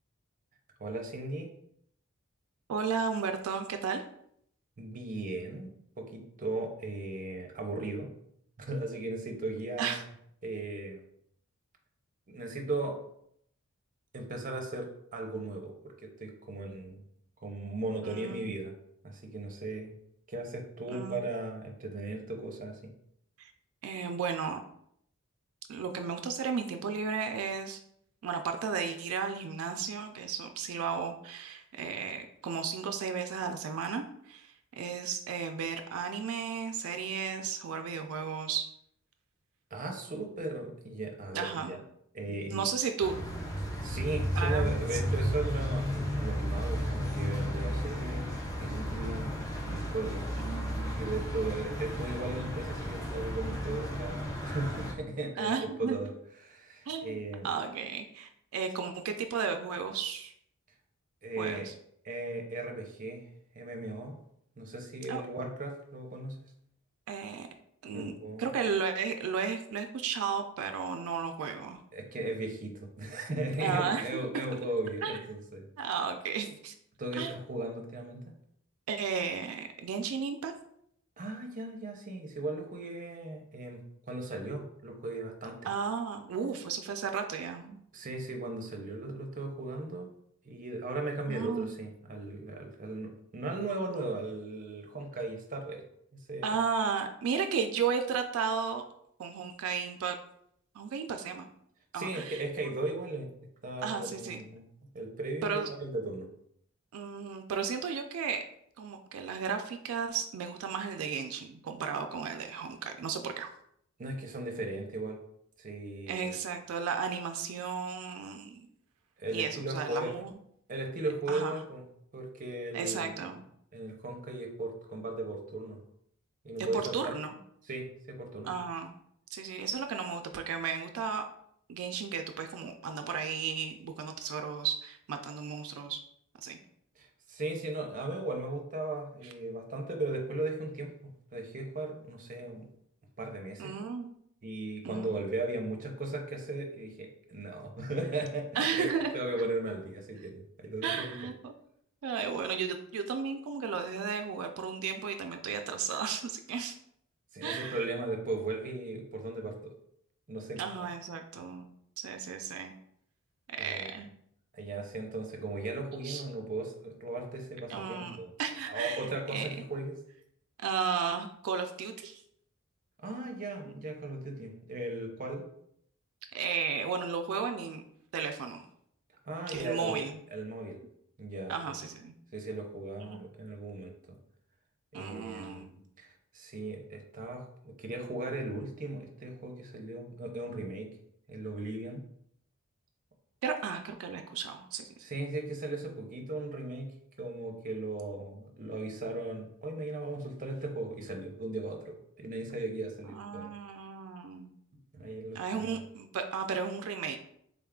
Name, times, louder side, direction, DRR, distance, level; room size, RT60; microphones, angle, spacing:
voice 1, 0.8-1.5 4.8-5.7 6.0-8.1 8.6-10.0 10.4-11.0 12.3-13.0 14.1-17.0 17.4-18.7 19.0-20.0 20.3-22.9 39.7-41.8 42.1-42.6 43.8-48.3 48.6-55.5 55.8-56.1 56.4-57.6 61.2-61.7 62.0-63.3 63.5-64.1 64.6-66.5 67.9-68.5 71.9-75.7 77.0-78.2 81.2-83.8 84.1-85.6 87.9-90.1 90.5-95.8 96.1-96.5 101.9-103.3 103.6-104.7 104.9-106.3 114.0-115.2 115.6-116.4 119.2-120.1 120.7-121.8 122.1-123.3 123.7-125.8 126.4-127.1 127.7-128.5 137.0-142.7 143.2-143.8 144.4-151.1 157.3-159.7 160.3-160.6 163.6-163.9 164.5-168.3 168.6-169.9 173.0-175.4 179.2-180.0 180.3-180.8 181.2-181.7 182.3-184.2 184.9-190.9 191.3-192.0 195.0-196.9 197.2-203.5 204.9-205.8, right 2 dB, 40° right, 3 dB, 0.6 m, -37 dB
voice 2, 2.7-4.0 9.8-10.0 18.0-18.5 20.9-21.3 23.4-23.5 23.8-24.6 25.7-27.8 28.2-38.7 41.3-41.8 42.3-43.1 44.4-45.0 50.4-51.0 55.4-56.0 56.9-60.3 61.4-61.7 65.1-65.2 67.1-67.5 67.8-68.1 68.4-71.8 73.6-74.3 75.0-75.2 75.8-76.7 77.2-77.3 78.9-80.5 85.6-87.8 91.3-91.8 96.4-98.8 99.2-100.2 100.8-101.5 101.9-102.4 103.8-104.4 105.4-105.7 106.9-108.4 108.8-113.5 116.1-118.7 119.3-120.3 121.3-121.6 122.7-123.4 126.6-127.4 128.4-128.9 129.3-131.2 131.7-136.0 136.4-136.6 143.6-144.1 144.8-145.1 148.6-149.1 150.8-151.5 152.0-156.8 157.4-157.9 160.6-162.7 163.5-164.1 166.0-166.2 167.7-169.0 169.3-169.5 170.6-172.2 176.3-177.8 178.1-178.6 179.5-180.1 181.5-182.1 183.0-183.2 184.9-185.7 193.4-194.9 203.1-204.5 205.3-207.2, right 6 dB, 85° right, 6 dB, 0.3 m, -34 dB
sound 1, 43.0-54.9, equal, 15° left, 0.5 m, -33 dB
3.6 x 2.3 x 3.5 m, 0.70 s
head